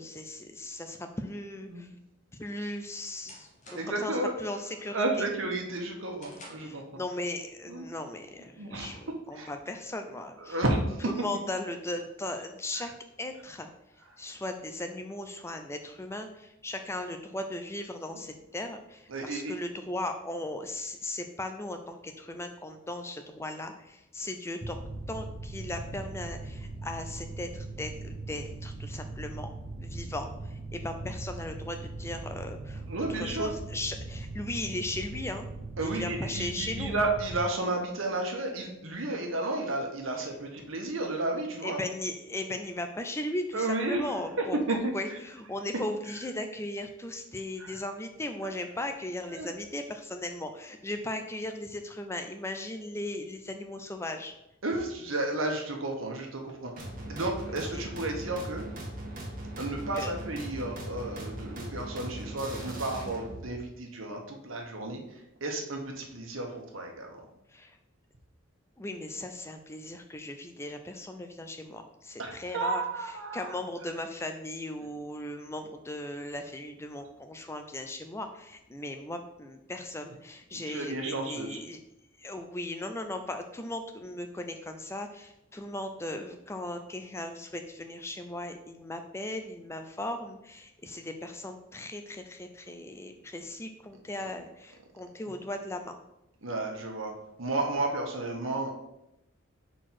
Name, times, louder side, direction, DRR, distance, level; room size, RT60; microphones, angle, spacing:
voice 1, 0.0-1.9 2.4-3.5 3.9-5.3 6.6-10.6 11.1-12.9 13.2-13.7 14.2-24.8 25.1-29.5 29.8-32.8 33.1-35.5 35.8-36.9 41.6-44.6 44.9-54.3 57.6-57.9 59.9-60.1 67.5-67.8 68.8-81.8 82.2-96.0, left 1 dB, 10° left, 6 dB, 0.4 m, -37 dB
sound 1, 2.4-4.2 4.6-4.9 5.3-6.9, equal, 35° left, 1.3 m, -52 dB
voice 2, 3.7-4.3 4.9-7.0 7.7-7.8 8.6-9.0 9.3-9.5 10.4-11.1 12.8-12.9 19.1-19.5 32.9-33.5 35.8-41.8 43.5-44.2 44.7-44.9 47.6-47.8 49.3-49.5 54.6-58.6 59.6-67.3 72.2-73.5 80.7-81.6 96.4-97.1 97.4-98.7, right 2 dB, 70° right, 2 dB, 1.3 m, -32 dB
Mechanical fan, 24.6-37.4, right 2 dB, 25° right, 0.8 m, -40 dB
sound 2, 56.8-63.4, right 1 dB, 40° right, 1.4 m, -39 dB
4.5 x 4.5 x 5.9 m, 0.85 s
head